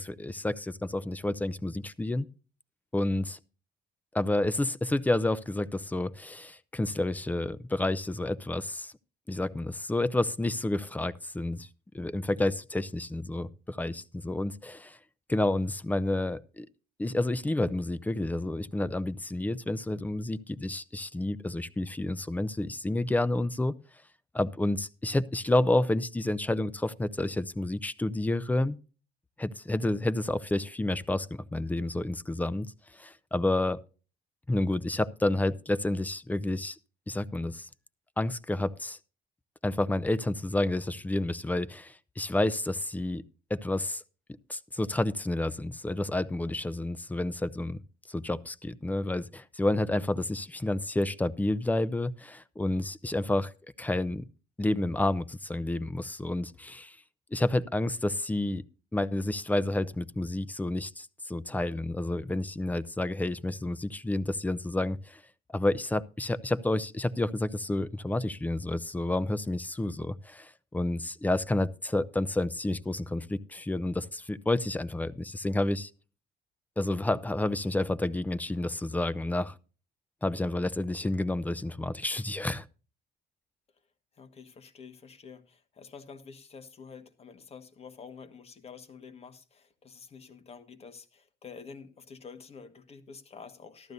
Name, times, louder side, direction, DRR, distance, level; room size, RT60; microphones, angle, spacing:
voice 1, 0.0-2.3 2.9-3.4 4.1-8.9 9.3-11.7 11.9-15.0 15.3-16.7 17.0-23.7 24.3-28.8 29.4-32.7 32.9-33.8 34.5-36.8 37.1-37.7 38.2-39.0 39.6-43.2 43.5-44.0 44.5-47.8 48.1-53.5 53.8-54.2 54.6-57.0 57.3-58.6 58.9-65.2 65.5-75.9 76.8-79.6 80.2-82.6, left 2 dB, 10° left, 17 dB, 0.6 m, -30 dB
voice 2, 84.1-93.9, left 5 dB, 35° left, 9 dB, 1.6 m, -48 dB
14.0 x 12.0 x 2.7 m, 0.35 s
cardioid pair, 110°, 17 cm